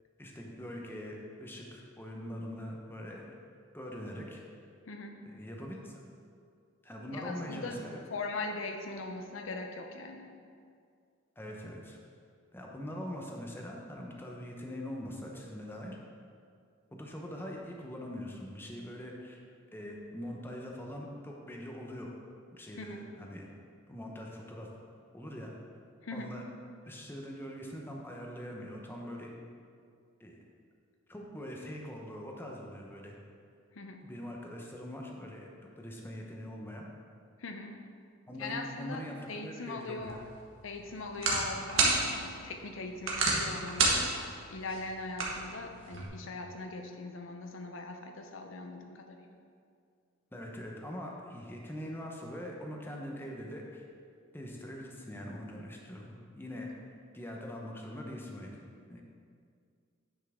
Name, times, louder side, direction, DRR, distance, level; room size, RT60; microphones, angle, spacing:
voice 1, 0.2-3.3 3.7-4.4 5.3-5.9 6.8-8.0 11.4-12.0 12.5-16.0 17.0-19.4 19.7-22.1 22.5-23.5 23.9-24.7 25.1-25.5 26.1-26.4 26.8-29.3 30.2-30.4 31.1-33.2 34.0-35.5 35.8-36.9 38.3-40.2 50.3-53.9 54.3-56.7 57.1-59.0, equal, 10° left, -1 dB, 0.8 m, -42 dB
voice 2, 4.9-5.2 7.1-7.8 8.1-10.3 22.8-23.1 26.0-26.3 33.7-34.1 37.4-37.8 38.4-40.2 40.6-44.1 44.5-49.3, left 3 dB, 70° left, 4 dB, 0.6 m, -40 dB
sound 1, 40.0-46.1, right 3 dB, 75° right, 1.4 m, -32 dB
9.7 x 5.5 x 3.6 m, 2.2 s
head